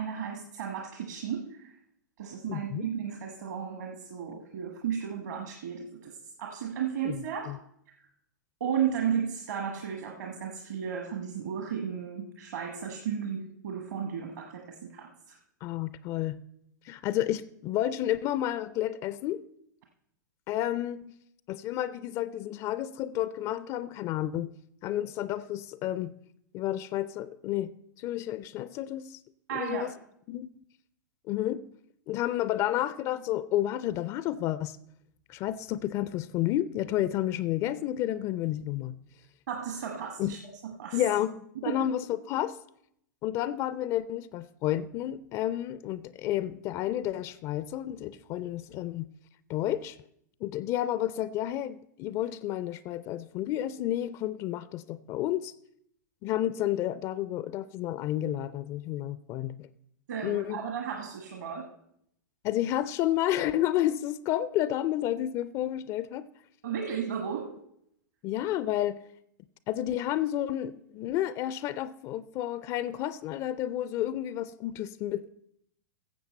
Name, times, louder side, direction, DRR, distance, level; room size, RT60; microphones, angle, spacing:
voice 1, 0.0-1.8 2.2-7.6 8.6-15.4 29.5-29.9 39.5-40.4 40.8-41.0 41.6-41.8 60.1-61.7 66.6-67.6, right 8 dB, 60° right, 2 dB, 1.3 m, -34 dB
voice 2, 2.5-2.9 7.0-7.6 15.6-16.4 16.8-19.4 20.5-21.1 21.5-24.5 24.8-26.1 26.5-29.2 29.5-29.9 30.3-30.5 31.3-31.7 32.1-34.8 35.3-39.0 40.2-40.4 40.9-42.6 43.2-49.1 49.5-50.0 50.4-55.5 56.2-59.7 60.2-60.6 62.4-66.3 68.2-69.0 69.7-75.3, left 13 dB, 30° left, 16 dB, 0.4 m, -31 dB
15.5 x 7.2 x 4.2 m, 0.73 s
figure-of-eight pair, 100°, 10 cm